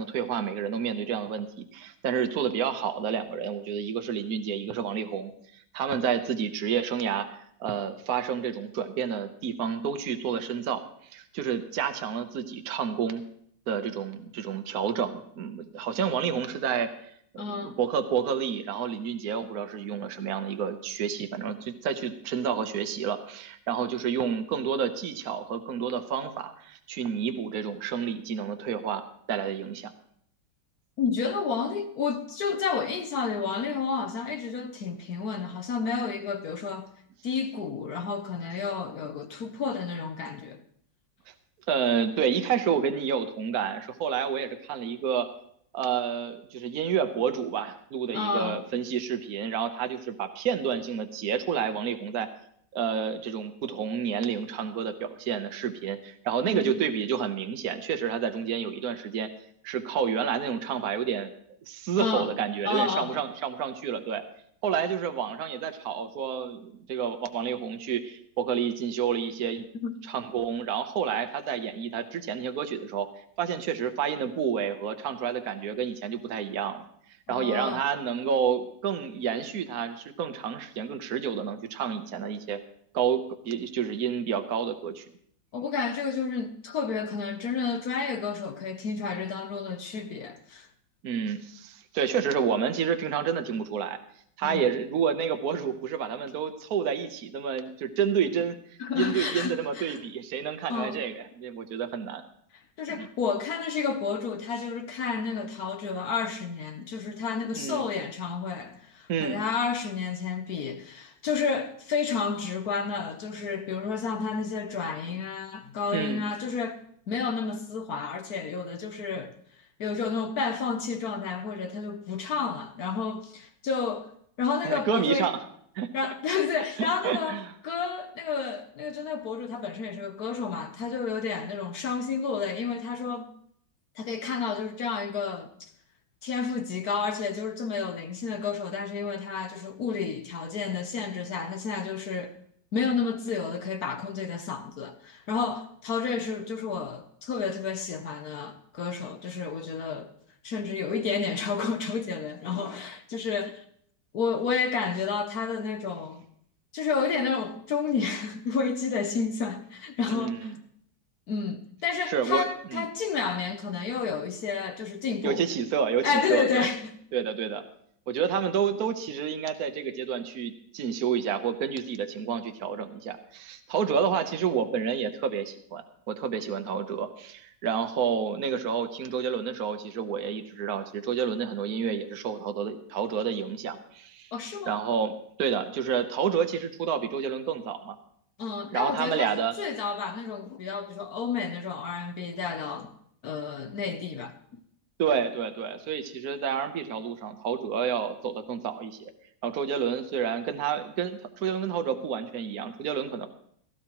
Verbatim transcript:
退化，每个人都面对这样的问题。但是做的比较好的两个人，我觉得一个是林俊杰，一个是王力宏，他们在自己职业生涯呃发生这种转变的地方都去做了深造，就是加强了自己唱功的这种这种调整。嗯，好像王力宏是在嗯伯克伯克利，然后林俊杰我不知道是用了什么样的一个学习，反正就再去深造和学习了，然后就是用更多的技巧和更多的方法去弥补这种生理机能的退化带来的影响。你觉得王力，我就在我印象里，王力宏好像一直就挺平稳的，好像没有一个比如说低谷，然后可能又有个突破的那种感觉。呃，对，一开始我跟你也有同感，是后来我也是看了一个呃，就是音乐博主吧录的一个分析视频，嗯、然后他就是把片段性的截出来王力宏在呃这种不同年龄唱歌的表现的视频，然后那个就对比就很明显，确实他在中间有一段时间是靠原来那种唱法有点嘶吼的感觉，有点上不上上不上去了。对，后来就是网上也在吵说这个王王力宏去伯克利进修了一些唱功，然后后来他在演绎他之前那些歌曲的时候，发现确实发音的部位和唱出来的感觉跟以前就不太一样了，然后也让他能够更延续他是更长时间更持久的能去唱以前的一些高就是音比较高的歌曲。我感觉这个就是特别可能真正的专业歌手可以听出来这当中的区别。嗯，对，确实是我们其实平常真的听不出来。他也是，如果那个博主不是把他们都凑在一起，那么就针对针、音对音的那么对比，谁能看出来这个？这我觉得很难。就是我看的是一个博主，他就是看那个陶喆二十年，就是他那个 Soul 演唱会，和他二十年前比。就是非常直观的，就是比如说像他那些转音啊、高音啊，嗯、就是没有那么丝滑，而且有的就是有种那种半放弃状态，或者他就不唱了，然后就然后那个歌迷唱，然后对对，然后那个歌那个那个就那个博主他本身也是个歌手嘛，他就有点那种伤心落泪，因为他说他可以看到就是这样一个天赋极高，而且就是这么有灵性的歌手，但是因为他就是物理条件的限制下，他现在就是没有那么自由的可以把控自己的嗓子。然后陶喆也是就是我特别特别喜欢的歌手，就是我觉得甚至有一点点超过周杰伦。然后就是我我也感觉到他的那种就是有一点那种中年危机的心酸。然后嗯。但是他他近两年可能又有一些就是进步，有些起色，有起色，哎，对对对，对的对的，我觉得他们都都其实应该在这个阶段去进修一下，或根据自己的情况去调整一下。陶喆的话，其实我本人也特别喜欢，我特别喜欢陶喆。然后那个时候听周杰伦的时候，其实我也一直知道，其实周杰伦的很多音乐也是受陶喆的陶喆的影响。哦，是吗？然后对的，就是陶喆其实出道比周杰伦更早嘛。嗯，然后他们俩的最早把那种比较，比如说欧美那种 R and B 带到呃内地吧。对对对，所以其实，在 R and B 这条路上，陶喆要走得更早一些。然后周杰伦虽然跟他跟周杰伦跟陶喆不完全一样，周杰伦可能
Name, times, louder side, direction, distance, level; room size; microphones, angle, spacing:
voice 1, 0.0-5.3 5.7-10.8 11.1-13.2 13.7-16.9 17.5-29.9 41.7-45.3 45.7-52.3 52.7-59.3 59.6-61.3 61.7-64.2 64.6-69.6 70.0-73.1 73.4-76.8 77.3-82.6 82.9-85.0 91.0-94.0 94.4-98.6 98.9-102.2 103.0-103.1 107.5-107.8 109.1-109.4 115.9-116.2 124.6-125.4 125.8-125.9 127.0-127.5 160.1-160.5 162.1-162.5 162.7-162.8 165.2-166.7 167.1-167.6 168.1-184.3 184.7-185.1 185.4-188.0 188.7-189.6 195.0-199.1 199.4-203.3, right 7 dB, 55° right, 1.2 m, -29 dB
voice 2, 17.4-17.8 31.0-36.9 37.2-40.6 48.1-48.6 56.4-56.7 62.0-62.3 62.6-63.2 69.8-69.9 77.3-77.8 85.5-90.7 94.4-94.7 98.8-100.0 100.7-101.0 102.8-119.4 119.8-124.1 124.4-125.3 125.9-133.3 134.0-135.7 136.2-142.3 142.7-150.1 150.4-153.6 154.1-156.3 156.7-160.5 161.3-165.4 166.0-167.0 184.3-184.8 188.4-192.9 193.2-194.6, left 5 dB, 60° left, 1.1 m, -31 dB
16.5 x 14.5 x 3.0 m
omnidirectional pair, 2.1 m